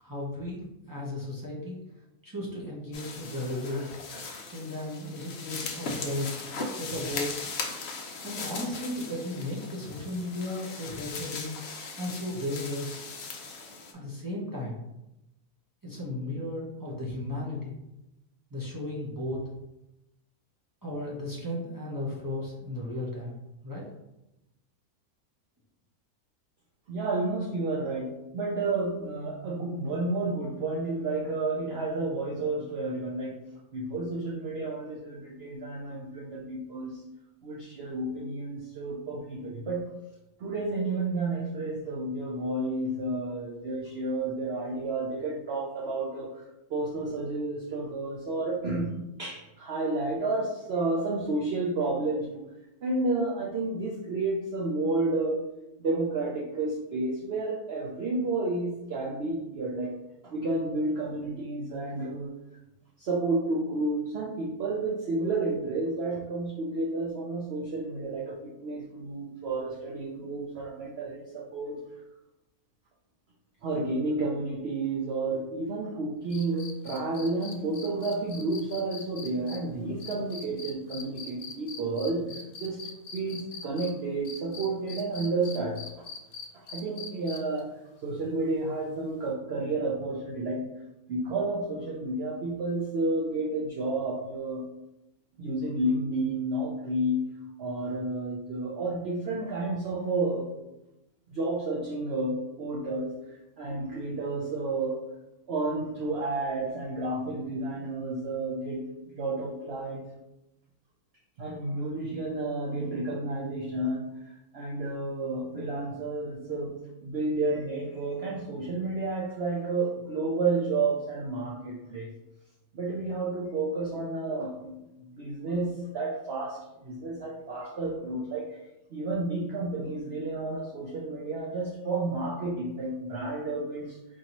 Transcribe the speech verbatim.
how we as a society choose to engage with the debate in the education of the, with the vote. And honestly, when we make the social media so necessary and so dangerous, at the same time, it's a mirror of the humanity, the showing both our the strength and our flaws in the real time, right? Yeah, almost you are right. But uh, uh, a go- one more good point is like uh, it has a voice also to everyone. Like before social media, only celebrities and influential peoples would share opinions uh, publicly. But today's anyone can express the, their voice, uh, their shares, their ideas. They can talk about uh, personal sugge- struggles or highlight or s- uh, some social problems too. And uh, I think this creates a more uh, democratic uh, space where every voice can be heard. Like we can build communities and uh, support to groups and people with similar interests that comes together on a social media, like a fitness groups or a study groups or a mental health supports or gaming communities or even cooking, travel and photography groups are also there, and these communication communicate people just feels connected, supported and understood. I think uh, social media has some ca- career opportunity. Like because of social media, people uh, get a job uh, using LinkedIn, Naukri, or uh, the, or different kinds of uh, job searching uh, portals, and creators uh, earn through ads, and graphic designers uh, get lot of clients, and musician uh, get recognition, and uh, freelancers uh, build their network, and social media acts like a global jobs and marketplace. But we have to focus on uh, business that fast business and faster growth. Like even big companies rely on a social media just for marketing. Like brand uh, builds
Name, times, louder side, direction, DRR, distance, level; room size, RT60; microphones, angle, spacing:
voice 1, 0.0-1.8 2.2-3.8 4.5-6.4 6.8-7.3 8.2-13.2 13.9-14.8 15.8-17.7 18.5-19.4 20.8-23.4 23.6-23.9, left 1 dB, 35° right, -6 dB, 0.3 m, -35 dB
sound 1, 2.9-13.9, left 4 dB, 60° left, 0.7 m, -39 dB
voice 2, 26.9-33.3 33.7-37.0 37.4-39.9 40.4-46.4 46.7-52.5 52.8-55.4 55.8-60.0 60.2-62.3 63.0-71.9 73.6-82.3 82.6-82.8 83.1-86.1 86.5-87.7 88.0-90.7 91.1-94.6 95.4-97.3 97.6-100.5 101.3-103.1 103.6-105.1 105.5-108.9 109.1-110.0 111.4-116.7 117.0-122.1 122.7-128.6 128.9-134.0, right 2 dB, 60° right, -3 dB, 0.6 m, -31 dB
sound 2, 76.3-83.9 84.3-87.6 89.2-89.3, left 4 dB, 80° left, 1.1 m, -42 dB
4.5 x 2.7 x 2.9 m, 0.92 s
omnidirectional pair, 1.5 m